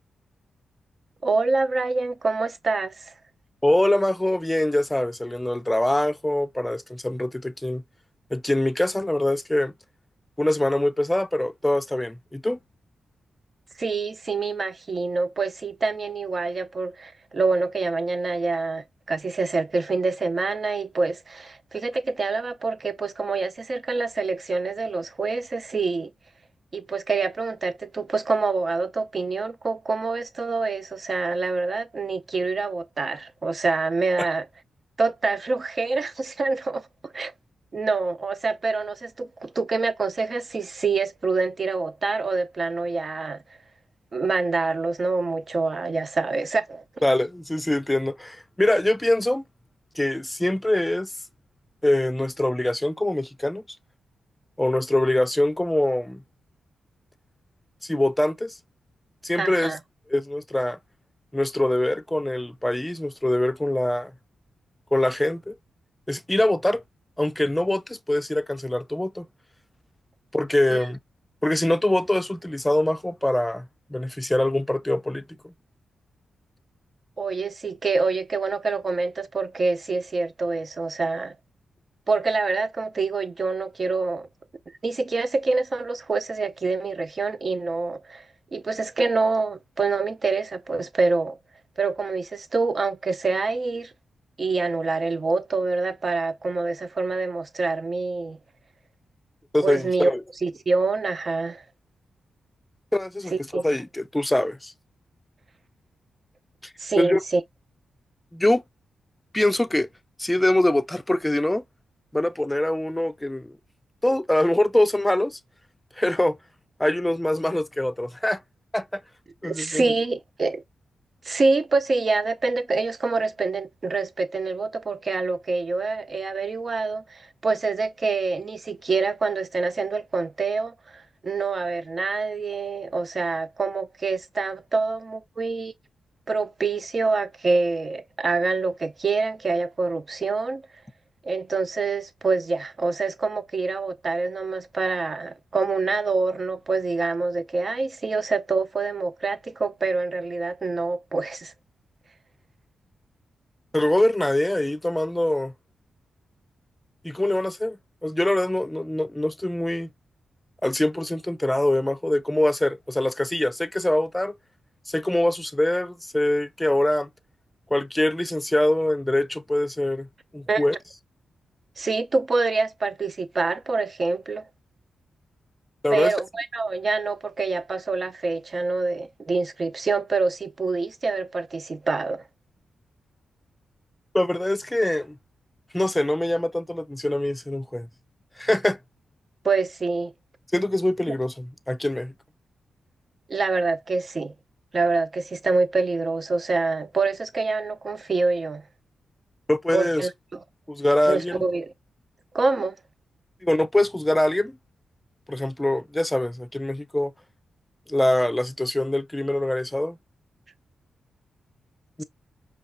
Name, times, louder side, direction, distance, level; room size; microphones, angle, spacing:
voice 1, 1.2-3.1 13.8-26.1 26.7-34.4 35.0-37.3 37.7-43.4 44.1-46.8 59.4-59.8 70.7-70.8 77.2-81.4 82.1-84.3 84.8-88.2 88.5-91.4 91.8-93.9 94.4-98.4 99.6-100.1 100.4-101.6 103.3-103.6 106.8-107.4 119.4-120.6 121.2-135.7 136.3-140.6 141.2-151.5 170.5-170.6 171.8-174.5 175.9-182.2 189.4-190.1 193.3-194.3 194.7-198.6 199.7-200.1 201.1-201.7 202.3-202.8, right 3 dB, 45° right, 0.5 m, -26 dB
voice 2, 3.6-7.8 8.3-9.7 10.4-12.6 47.0-49.4 50.0-51.1 51.8-53.6 54.6-56.2 57.8-58.6 59.2-59.7 60.1-60.8 61.3-64.1 64.9-65.5 66.1-66.8 67.2-69.3 70.3-71.0 71.4-75.5 99.5-100.2 102.9-104.7 107.0-107.2 108.3-108.6 109.3-109.9 110.2-111.6 112.1-113.5 114.0-115.4 116.0-116.4 116.8-118.4 118.7-119.0 119.4-119.8 153.7-155.5 157.0-159.9 160.6-164.3 164.9-167.1 167.7-170.1 170.3-170.8 175.8-176.1 184.1-185.2 185.7-187.9 188.4-188.8 190.5-192.1 199.5-200.1 200.7-201.5 203.4-204.6 205.3-207.1 207.9-210.0 212.0-212.1, left 1 dB, 10° left, 0.4 m, -24 dB
5.1 x 2.3 x 2.5 m
cardioid pair, 65°, 0 cm